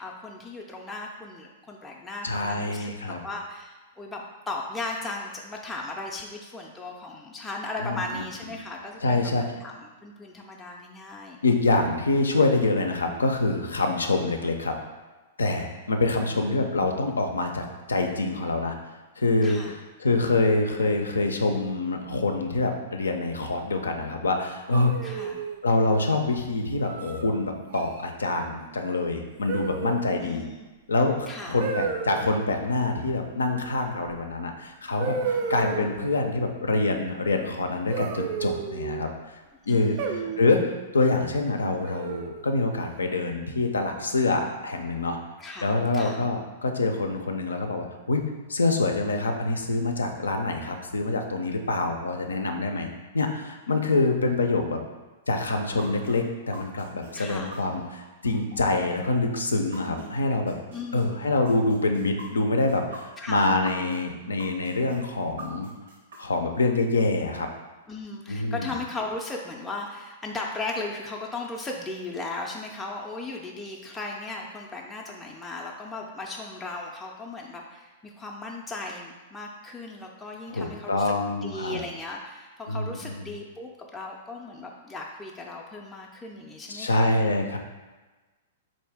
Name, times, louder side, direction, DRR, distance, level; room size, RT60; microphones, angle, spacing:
voice 1, 0.0-2.9 3.2-11.4 19.4-19.8 25.0-25.4 30.2-30.7 31.3-31.6 35.2-35.7 39.7-40.3 45.4-46.2 57.1-57.5 59.9-60.2 60.7-61.2 63.2-63.5 67.9-87.3, left 2 dB, 10° left, -1 dB, 0.4 m, -37 dB
voice 2, 2.2-3.2 7.8-8.2 9.0-9.4 11.4-14.7 15.4-18.7 19.2-25.2 25.6-30.4 30.9-39.1 39.7-45.2 45.6-48.2 48.5-52.9 53.1-54.8 55.3-60.5 60.9-65.7 66.2-67.5 68.3-68.7 80.5-81.8 82.7-83.3 86.7-87.6, left 2 dB, 85° left, 4 dB, 0.4 m, -25 dB
sound 1, 24.7-25.6 26.8-27.2 27.7-28.1 29.5-30.1 31.6-32.2 34.1-34.2 35.0-36.0 37.9-39.0 40.0-40.6 41.8-42.4, right 5 dB, 55° right, 0.4 m, -32 dB
sound 2, 55.8-60.1 60.5-64.0 64.4-66.2, right 1 dB, 75° right, 0.8 m, -44 dB
3.7 x 2.6 x 3.4 m, 1.2 s
hypercardioid pair, 110°, 0 cm